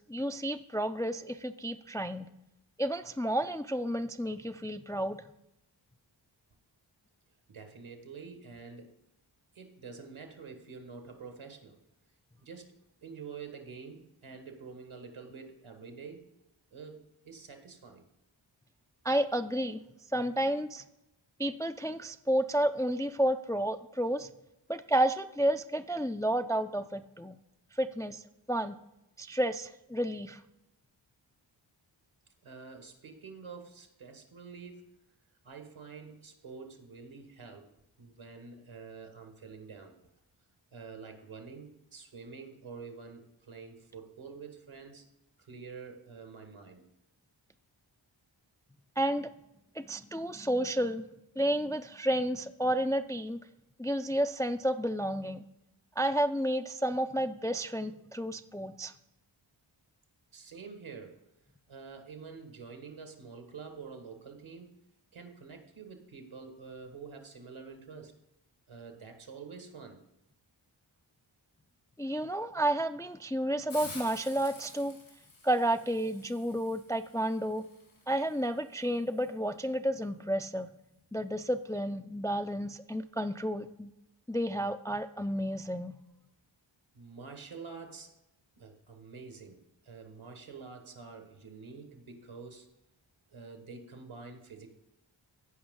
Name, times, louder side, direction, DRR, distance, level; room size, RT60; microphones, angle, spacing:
voice 1, 0.1-2.3 2.8-5.2 19.0-19.8 20.1-20.8 21.4-24.3 24.7-27.4 27.7-28.2 28.5-28.8 29.2-30.4 49.0-49.3 49.8-51.1 51.4-53.4 53.8-55.5 56.0-58.9 72.0-75.0 75.4-77.6 78.1-80.7 81.1-83.9 84.3-85.9, right 1 dB, 10° left, 9 dB, 0.3 m, -31 dB
voice 2, 7.5-9.0 9.5-11.8 12.4-12.7 13.0-16.3 16.7-18.1 32.4-34.9 35.4-40.0 40.7-45.0 45.4-46.8 60.3-61.2 61.7-64.8 65.1-68.1 68.7-70.0 81.1-81.2 86.9-88.2 88.6-92.7 93.3-94.7, right 5 dB, 75° right, 5 dB, 1.6 m, -47 dB
Hiss, 73.7-79.3, left 3 dB, 85° left, 3.5 m, -50 dB
15.0 x 5.1 x 3.7 m, 0.86 s
cardioid pair, 40°, 48 cm